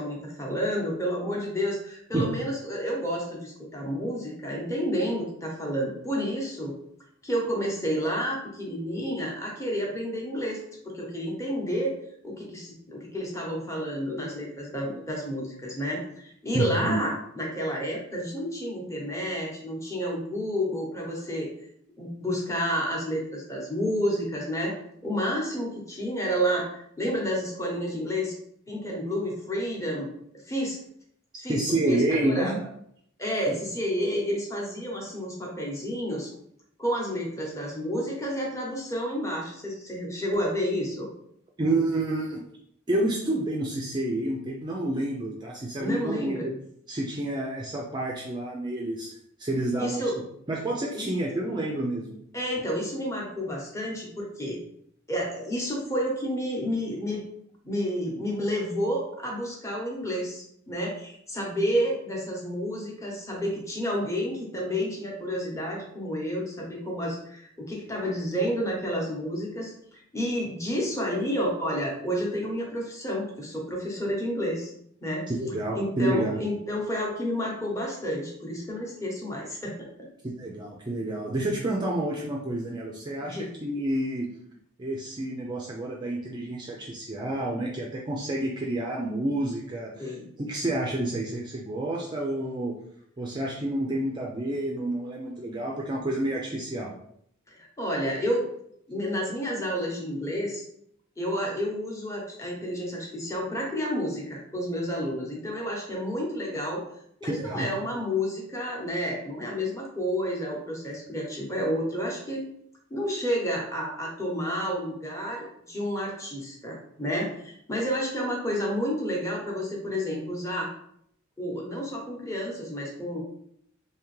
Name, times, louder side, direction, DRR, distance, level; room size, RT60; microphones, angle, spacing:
voice 1, 0.0-6.7 7.2-10.6 10.8-11.9 12.2-21.5 22.0-24.7 25.0-28.3 28.7-30.1 30.4-30.8 31.4-31.6 31.9-32.5 33.2-36.3 36.8-41.1 45.8-46.5 49.8-50.2 50.9-51.1 52.3-54.6 55.1-57.2 57.6-74.7 75.0-75.2 75.7-80.1 83.2-83.5 90.0-90.3 97.5-98.4 98.9-100.6 101.2-106.8 107.2-112.4 112.9-120.7 121.4-123.2, equal, 15° left, -2 dB, 0.9 m, -30 dB
voice 2, 16.5-17.0 31.5-32.6 33.5-33.6 41.6-42.4 42.9-46.5 46.9-49.1 49.4-50.0 50.5-52.2 75.3-76.4 80.2-84.3 84.8-92.8 93.2-96.9 107.2-107.7, right 1 dB, 20° right, -2 dB, 0.4 m, -29 dB
3.5 x 2.8 x 3.1 m, 0.69 s
head